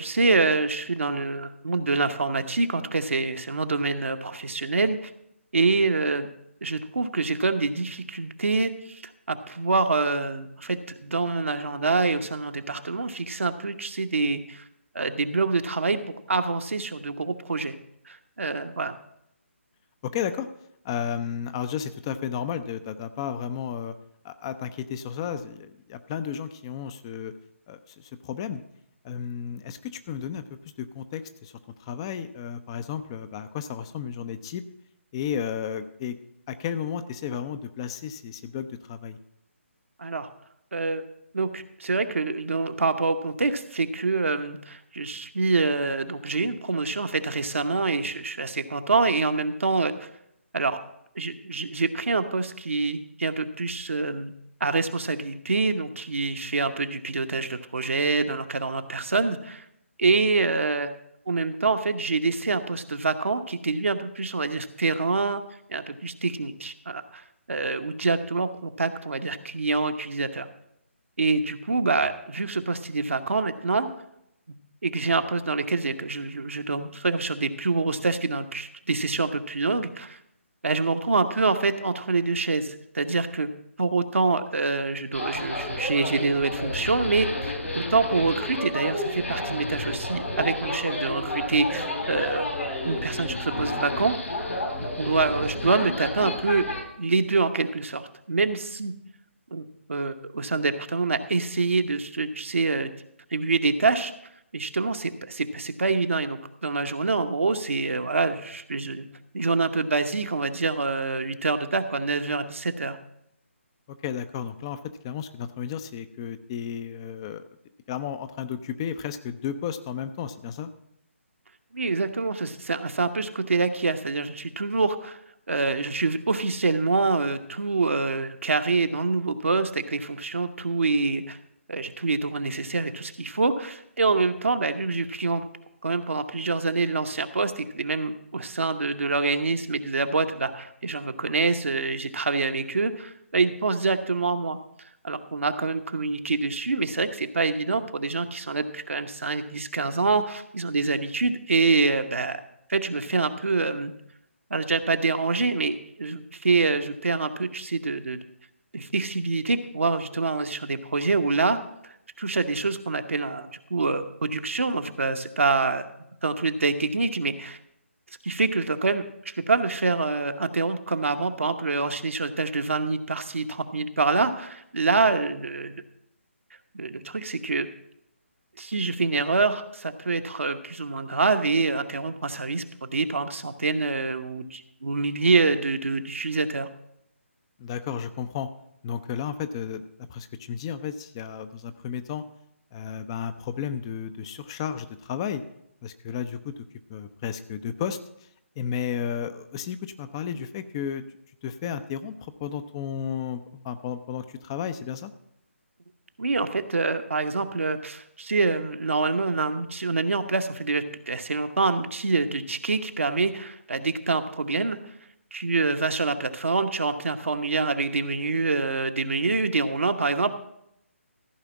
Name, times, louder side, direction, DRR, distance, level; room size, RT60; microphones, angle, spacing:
voice 1, 0.0-5.1 5.5-6.3 6.6-9.0 9.3-14.6 14.9-17.7 18.1-18.9 40.0-40.3 40.7-41.0 41.3-50.1 50.5-50.8 51.2-54.3 54.6-59.6 60.0-60.9 61.3-65.4 65.7-67.2 67.5-70.5 71.2-73.9 74.5-74.6 74.8-80.2 80.6-83.5 83.8-92.5 92.8-94.4 94.8-96.7 97.0-98.9 99.5-102.9 103.3-104.1 104.5-109.1 109.3-113.0 121.7-125.2 125.5-131.4 131.7-135.4 135.8-144.6 145.0-152.4 152.7-153.9 154.5-158.2 158.7-161.6 161.8-165.9 166.2-167.6 168.2-175.8 176.7-177.7 178.6-186.7 206.2-214.8 215.3-220.3, right 3 dB, 65° right, 8 dB, 1.0 m, -26 dB
voice 2, 20.0-20.5 20.8-23.9 24.2-27.3 27.7-28.6 29.0-31.5 31.8-34.6 35.1-36.2 36.5-39.2 114.0-117.4 117.9-120.7 187.6-188.5 188.8-189.8 190.1-192.2 192.7-195.4 195.8-196.5 196.9-198.0 198.6-201.0 201.4-202.1 202.4-205.1, left 8 dB, 20° left, 12 dB, 0.5 m, -33 dB
sound 1, 85.1-96.8, left 1 dB, 85° left, 3.3 m, -31 dB
14.5 x 4.9 x 7.3 m, 0.78 s
figure-of-eight pair, 145°, 7 cm